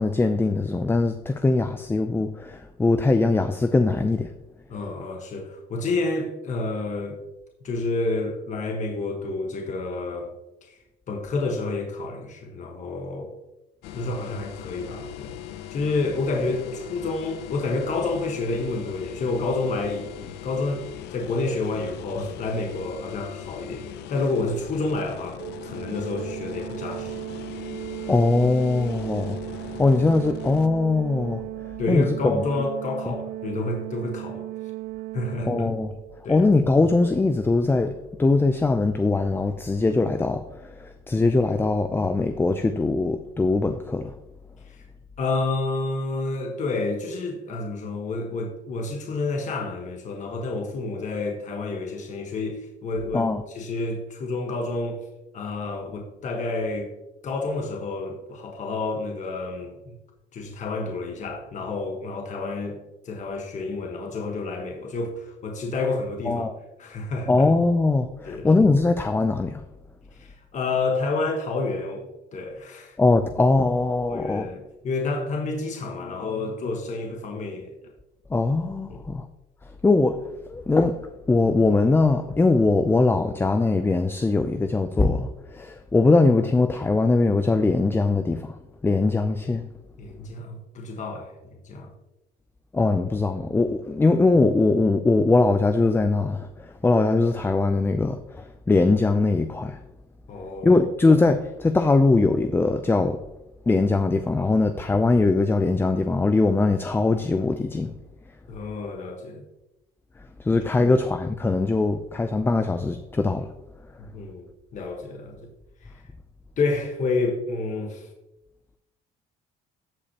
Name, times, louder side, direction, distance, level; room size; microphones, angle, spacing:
voice 1, 0.0-4.3 28.1-32.4 33.1-33.2 35.5-36.0 36.3-44.1 53.1-53.4 66.3-66.5 67.3-69.6 73.0-74.5 78.3-79.2 79.8-88.6 88.8-89.6 92.7-99.8 100.6-103.2 103.7-107.9 110.4-113.5, left 3 dB, 15° left, 0.4 m, -21 dB
voice 2, 4.7-7.2 7.6-10.3 10.6-10.8 11.1-13.3 13.9-15.4 15.7-27.1 29.5-29.7 31.8-34.5 35.1-35.5 36.2-36.5 44.7-44.8 45.2-53.3 53.5-55.0 55.3-56.9 57.2-59.9 60.3-62.8 63.0-66.4 66.8-67.3 68.2-68.5 70.1-73.0 74.1-77.7 78.9-79.0 90.0-91.9 100.3-100.8 108.5-109.4 110.7-111.1 114.0-115.5 115.8-115.9 116.6-118.1, left 3 dB, 45° left, 1.3 m, -29 dB
sound 1, 13.8-30.7, left 11 dB, 80° left, 0.6 m, -40 dB
Organ, 25.4-36.3, right 15 dB, 60° right, 0.5 m, -36 dB
15.0 x 5.1 x 2.9 m
cardioid pair, 110°, 17 cm